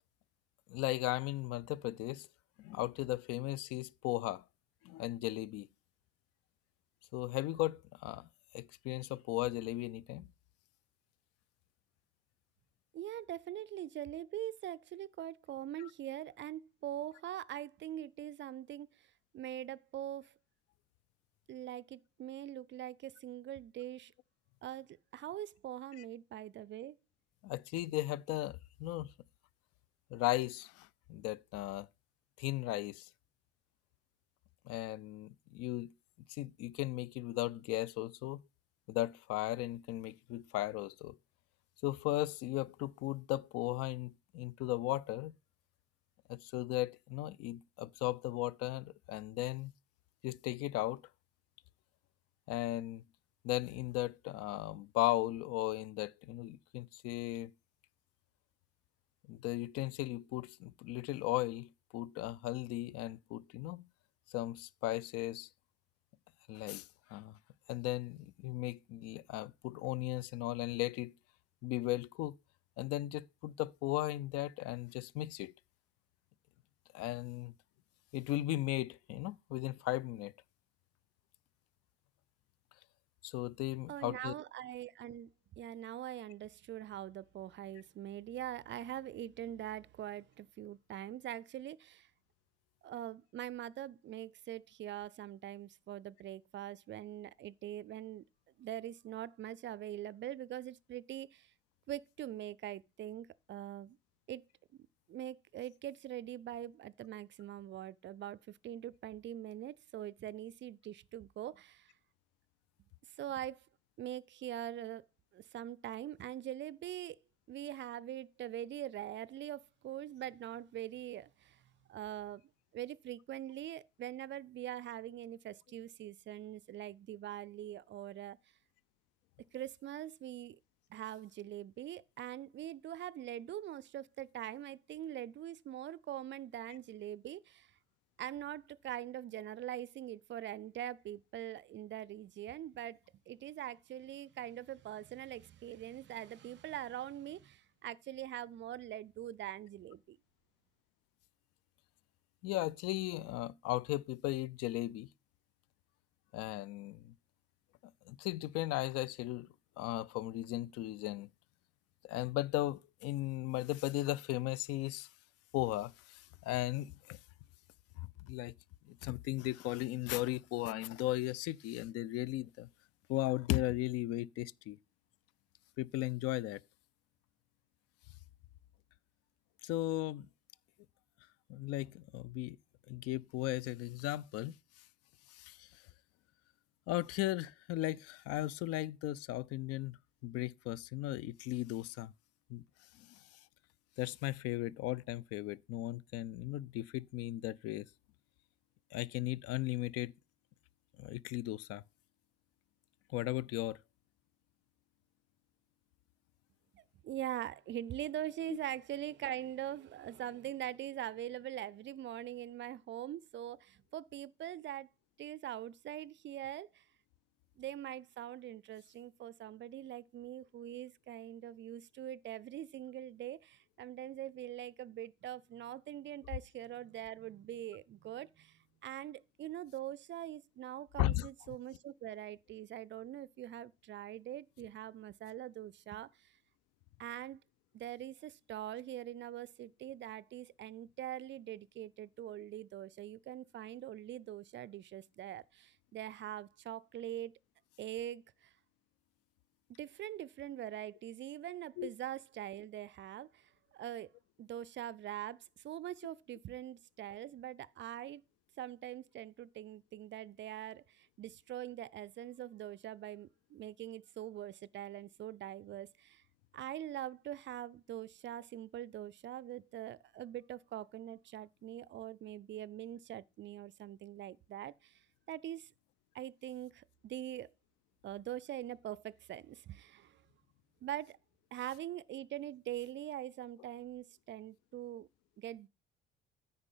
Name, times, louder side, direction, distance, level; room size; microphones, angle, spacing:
voice 1, 0.7-2.3 2.6-4.4 4.8-5.7 7.1-8.3 8.5-10.3 15.8-15.9 27.4-29.1 30.1-31.9 32.4-33.1 34.7-35.9 36.3-38.4 38.9-41.2 41.8-45.4 46.3-49.7 50.2-51.0 52.5-53.0 53.4-57.5 59.3-63.9 64.3-65.5 66.5-67.4 67.7-71.1 71.6-72.4 72.8-75.5 76.9-77.5 78.1-80.3 83.2-84.3 152.4-155.1 156.3-157.1 158.1-159.5 159.8-161.3 162.0-165.1 165.5-167.2 168.0-168.5 168.9-172.7 173.1-174.8 175.8-176.6 179.6-180.3 181.5-182.6 182.9-184.6 185.3-185.8 186.9-192.1 192.5-192.6 193.0-193.4 194.0-197.9 198.9-200.1 201.0-201.8 203.1-203.8 208.5-208.6 231.0-231.3 251.8-251.9, left 16 dB, 50° left, 0.4 m, -36 dB
voice 2, 12.9-19.1 19.3-20.3 21.5-24.1 24.6-27.0 83.9-92.1 92.8-98.2 98.6-101.5 101.9-104.0 104.3-104.4 105.1-111.9 113.1-113.6 114.0-115.1 115.3-117.2 117.5-121.6 121.9-122.4 122.7-128.4 129.5-130.6 130.9-137.7 138.2-143.0 143.3-150.2 206.7-214.9 215.2-216.8 217.6-236.3 237.0-237.4 237.7-247.3 247.8-248.5 249.8-254.1 254.4-258.2 258.6-266.2 266.5-275.0 275.3-275.7 276.1-277.5 278.0-280.2 280.8-281.2 281.5-285.1 285.4-285.7, right 12 dB, 40° right, 0.4 m, -43 dB
9.7 x 5.4 x 5.6 m
figure-of-eight pair, 55°, 31 cm